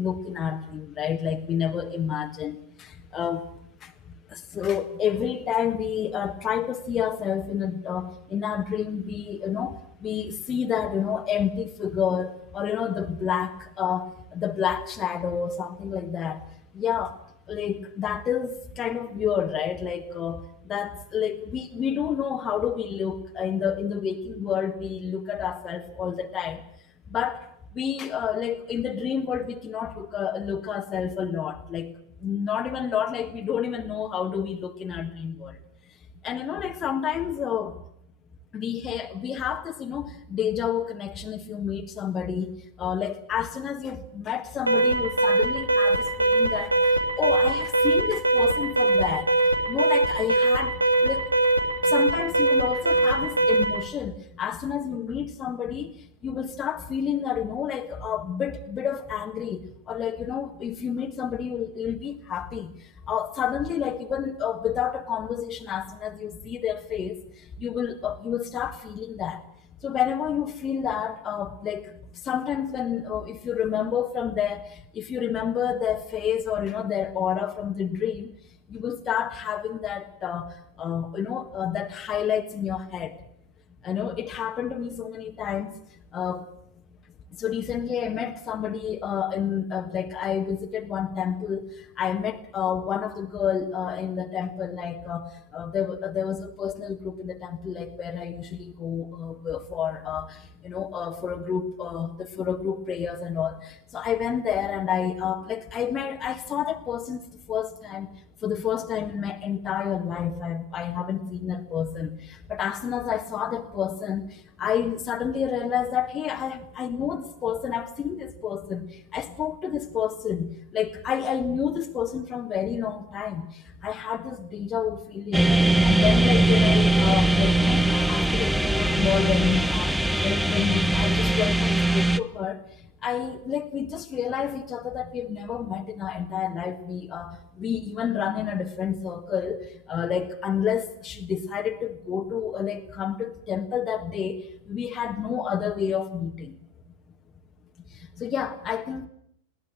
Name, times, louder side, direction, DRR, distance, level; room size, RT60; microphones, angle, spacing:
voice 1, 0.0-3.4 3.8-16.5 16.7-17.2 17.5-26.6 27.1-27.5 27.7-31.9 32.2-35.6 36.2-37.8 38.5-51.3 51.8-69.4 69.8-78.3 78.7-83.2 83.8-85.8 86.1-86.5 87.4-146.6 147.9-149.1, left 8 dB, 25° left, 3 dB, 1.6 m, -29 dB
Alarm, 44.7-53.9, right 2 dB, 80° right, 2.7 m, -22 dB
sound 1, 125.3-132.2, right 1 dB, ahead, 1.1 m, -21 dB
22.0 x 17.5 x 8.8 m, 0.70 s
figure-of-eight pair, 90°, 0 cm